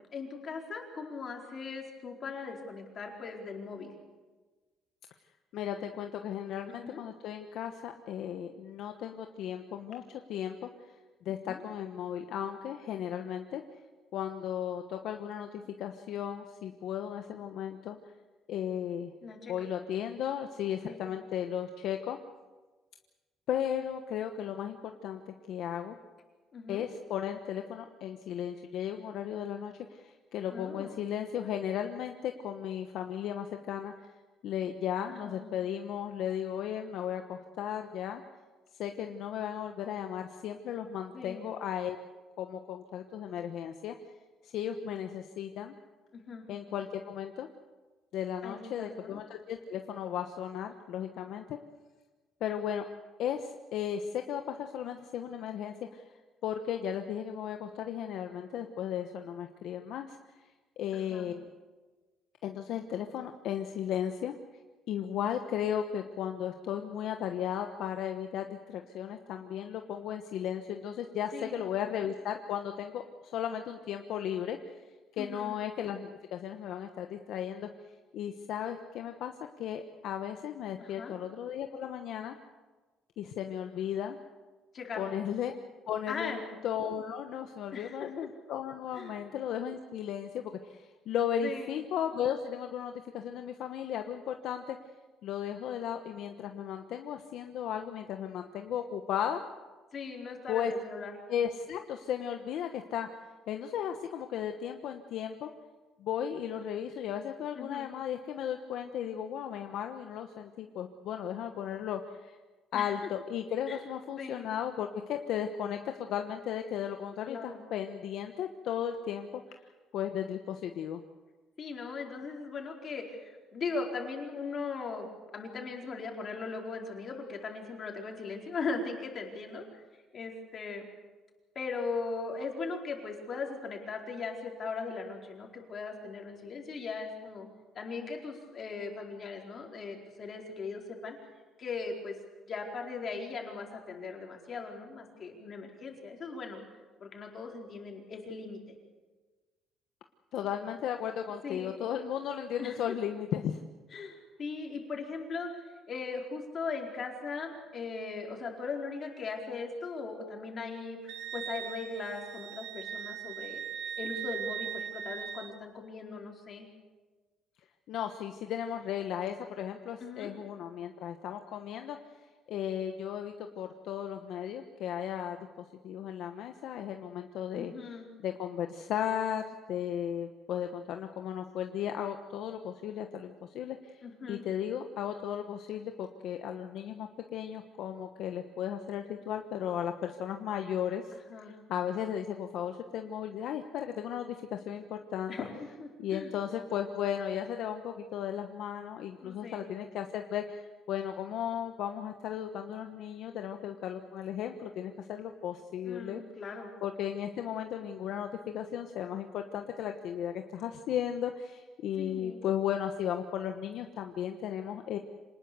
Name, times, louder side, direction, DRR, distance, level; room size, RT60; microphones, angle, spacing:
voice 1, 0.1-3.9 6.7-7.0 11.5-11.6 19.2-19.5 20.8-21.0 26.5-26.9 30.5-31.0 35.1-35.5 41.1-41.5 46.1-46.4 48.4-49.2 61.1-61.3 71.3-71.6 75.2-75.5 80.8-81.2 84.7-85.2 86.1-86.6 87.7-88.0 88.9-89.2 91.4-91.8 99.9-101.1 107.5-107.9 112.7-112.9 113.7-113.8 114.2-114.5 117.3-117.7 121.6-129.8 130.1-130.9 131.5-137.5 137.7-141.2 141.6-142.2 142.5-146.6 147.0-148.8 151.4-151.7 152.6-152.8 153.9-163.6 164.0-166.7 170.0-170.3 177.5-178.1 184.0-184.4 191.3-191.6 195.3-195.5 195.8-196.3 199.2-199.7 205.8-206.7 212.0-212.4, left 4 dB, 40° left, 1 dB, 4.4 m, -39 dB
voice 2, 5.5-10.7 11.2-13.6 14.1-18.0 18.5-19.1 19.5-22.2 23.5-25.2 25.5-26.0 26.7-33.9 34.4-38.2 38.8-42.0 42.4-43.9 44.4-45.8 46.5-47.5 48.1-51.6 52.4-52.9 53.2-56.0 56.4-60.2 60.8-61.5 62.4-64.3 64.9-73.0 73.3-74.6 75.1-77.7 78.1-79.3 79.6-82.4 83.2-84.2 85.0-85.6 85.9-94.8 95.2-99.4 100.5-100.7 101.3-103.1 103.5-105.5 106.0-112.4 112.7-119.4 119.9-121.0 150.3-153.6 167.9-172.0 172.5-177.7 178.2-184.0 184.3-191.2 191.7-195.3 196.0-206.2 206.8-215.0, left 9 dB, 70° left, 5 dB, 1.2 m, -35 dB
Wind instrument woodwind instrument, 161.1-165.6, right 9 dB, 75° right, 1.5 m, -39 dB
26.0 x 19.5 x 7.0 m, 1.3 s
cardioid pair, 135°, 0 cm